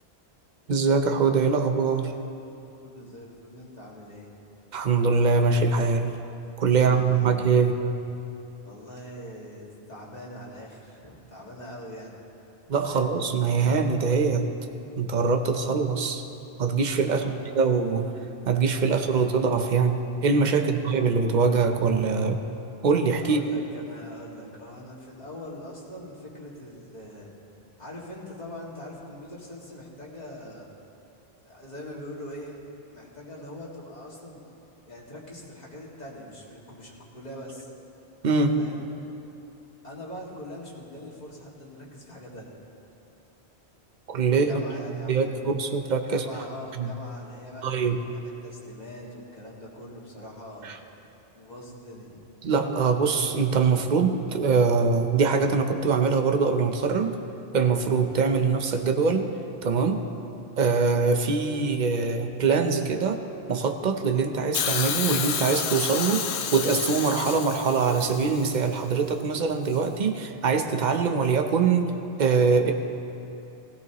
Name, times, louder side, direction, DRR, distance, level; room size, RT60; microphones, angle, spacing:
voice 1, 0.7-2.1 4.7-6.2 6.6-7.9 12.7-14.5 15.0-16.2 16.6-17.2 17.5-18.1 18.5-22.5 22.8-23.4 38.2-38.6 44.1-44.6 45.1-46.2 46.8-46.9 47.6-48.0 50.6-50.8 52.4-57.2 57.5-59.3 59.6-60.0 60.6-63.2 63.5-66.3 66.5-71.9 72.2-72.7, right 5 dB, 45° right, 6 dB, 0.8 m, -23 dB
voice 2, 2.8-4.3 6.7-7.3 8.6-12.1 12.9-13.1 17.0-17.5 20.5-20.8 23.2-27.3 27.8-30.7 31.4-32.6 32.9-34.4 34.9-37.7 38.5-38.9 39.8-42.5 44.2-45.4 46.0-50.7 51.3-52.2, left 1 dB, 40° left, -5 dB, 2.3 m, -42 dB
Hiss, 64.5-68.7 69.7-69.8, left 8 dB, 85° left, 0.9 m, -30 dB
16.5 x 16.0 x 3.0 m, 2.8 s
omnidirectional pair, 1.1 m